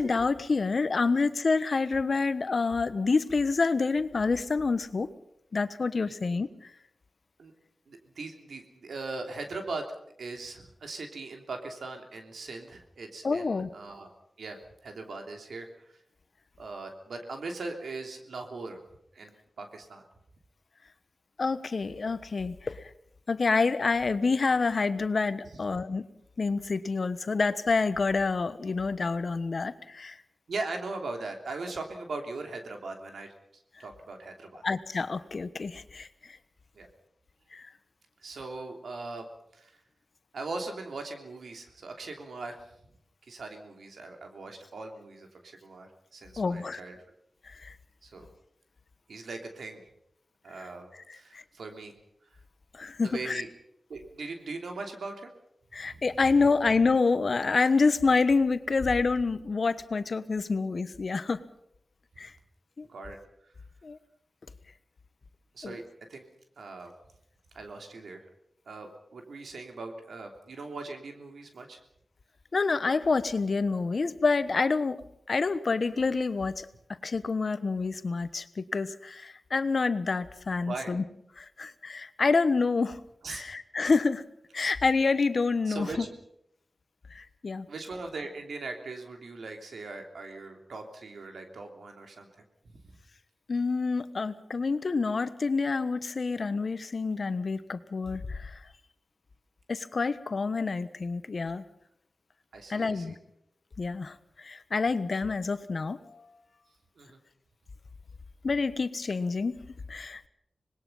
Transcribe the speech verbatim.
Out here, Amritsar, Hyderabad, uh, these places are there in Pakistan also. That's what you're saying. Th- These the uh, Hyderabad is a city in Pakistan in Sindh. It's in Oh, uh yeah, Hyderabad is here. Uh, but Amritsar is Lahore in Pakistan. okay, okay, okay. I, I, we have a Hyderabad uh, named city also. That's why I got a you know doubt on that. Yeah, I know about that. I was talking about your Hyderabad when I s- talked about Hyderabad. Acha, okay, okay. Yeah. So uh, I've also been watching movies. So Akshay Kumar ki sari movies. I've, I've watched all movies of Akshay Kumar since Oh, my childhood. So he's like a thing uh, for me. The way he Wait, did you do you know much about him? I know, I know. I- I'm just smiling because I don't watch much of his movies. Yeah. Got it. Sorry, I think uh, I lost you there. Uh, what were you saying about uh, you don't watch Indian movies much? No, no, I watch Indian movies, but I don't I don't particularly watch Akshay Kumar movies much because I'm not that fan, Why? so I don't know. I really don't So which know. Yeah. which one of the Indian actors would you like say are, are your top three or like top one or something? Mm, uh, coming to North India, I would say Ranveer Singh, Ranveer Kapoor. It's quite common, I think. Yeah. I I see, I like, see. yeah. I like them as of now, Hmm. but it keeps changing.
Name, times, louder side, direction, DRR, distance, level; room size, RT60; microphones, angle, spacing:
voice 1, 0.0-5.1 5.5-6.5 13.2-13.7 21.4-22.9 23.3-26.1 26.4-30.2 34.6-36.4 37.5-37.7 46.4-46.8 47.5-47.7 51.3-51.4 52.7-53.4 55.7-61.4 62.2-62.3 62.8-62.9 63.8-64.0 65.6-65.8 72.5-75.0 75.3-76.7 77.0-81.0 81.4-83.0 83.3-84.2 84.5-86.1 87.1-87.7 93.5-98.6 99.7-101.6 102.7-103.1 103.8-106.2 108.4-109.6 109.9-110.2, left 4 dB, 65° left, 13 dB, 1.2 m, -27 dB
voice 2, 7.9-9.9 10.2-14.1 14.4-14.6 14.8-15.7 16.6-18.8 19.1-19.3 19.6-20.0 30.5-33.3 33.8-34.6 36.7-36.9 38.2-39.8 40.3-42.6 43.3-47.0 48.0-48.3 49.1-49.8 50.4-51.9 52.8-53.5 53.9-55.3 55.8-56.0 62.9-63.2 65.5-65.8 66.1-66.2 66.6-66.9 67.5-68.2 68.7-71.8 80.7-80.9 83.2-83.4 85.7-86.1 87.7-92.3 92.7-93.0 102.5-103.1 107.0-107.2, right 3 dB, 85° right, 4 dB, 3.1 m, -40 dB
26.0 x 20.5 x 5.7 m, 0.75 s
cardioid pair, 45°, 0 cm